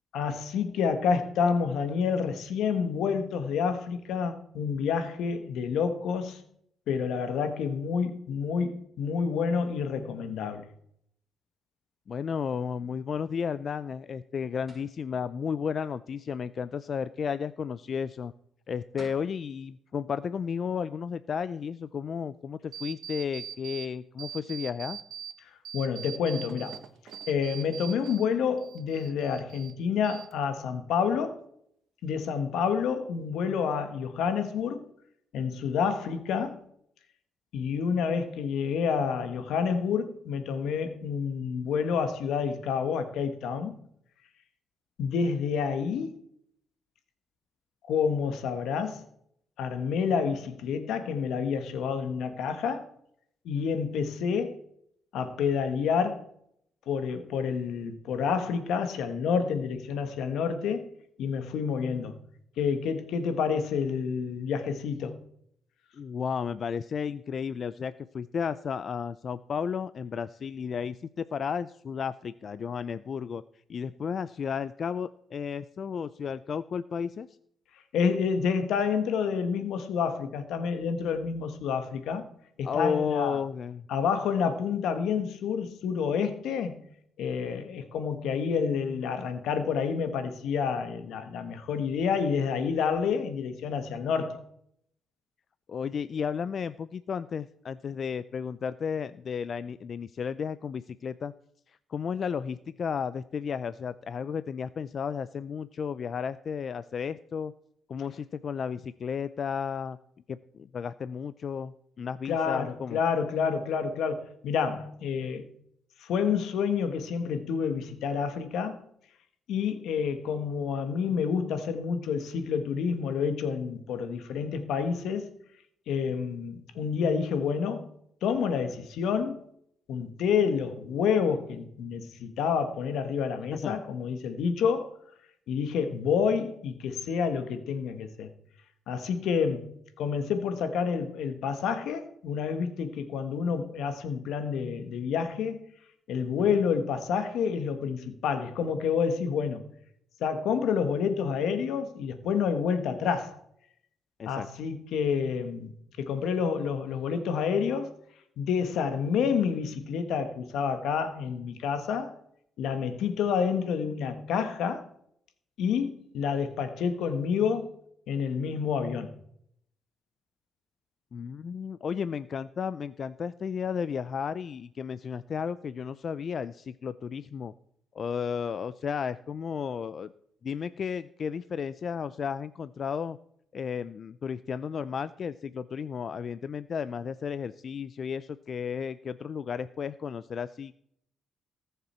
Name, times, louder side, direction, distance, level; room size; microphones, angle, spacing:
voice 1, 0.1-6.4 6.9-10.7 25.7-26.8 27.3-31.4 32.0-34.9 35.3-36.6 37.5-43.8 45.0-46.2 47.9-49.0 49.6-52.9 53.4-54.6 55.1-56.2 56.9-60.9 61.2-62.2 62.6-65.2 77.9-82.3 82.6-83.4 83.9-86.8 87.2-94.4 112.3-115.5 116.0-118.8 119.5-125.3 125.9-127.9 128.2-129.4 129.9-134.9 135.5-138.3 138.9-139.7 140.0-145.6 146.1-149.7 150.2-153.4 154.3-157.9 158.4-162.2 162.6-164.9 165.6-167.8 168.1-169.1, left 6 dB, 80° left, 1.4 m, -29 dB
voice 2, 12.1-18.3 18.7-25.0 65.9-73.4 73.7-77.3 82.6-83.9 95.7-101.3 101.7-107.5 107.9-110.0 110.3-113.0 133.5-133.8 146.4-146.6 154.2-154.5 171.1-177.5 177.9-180.1 180.4-183.2 183.5-190.7, left 6 dB, 50° left, 0.4 m, -33 dB
sound 1, 14.7-15.0 18.6-18.7 19.0-19.3, equal, 5° left, 5.2 m, -49 dB
sound 2, 22.7-23.9 24.2-25.3 25.6-28.3 28.6-29.7 30.0-30.6, right 8 dB, 70° right, 1.1 m, -42 dB
19.0 x 6.7 x 4.4 m
cardioid pair, 90°, 0 cm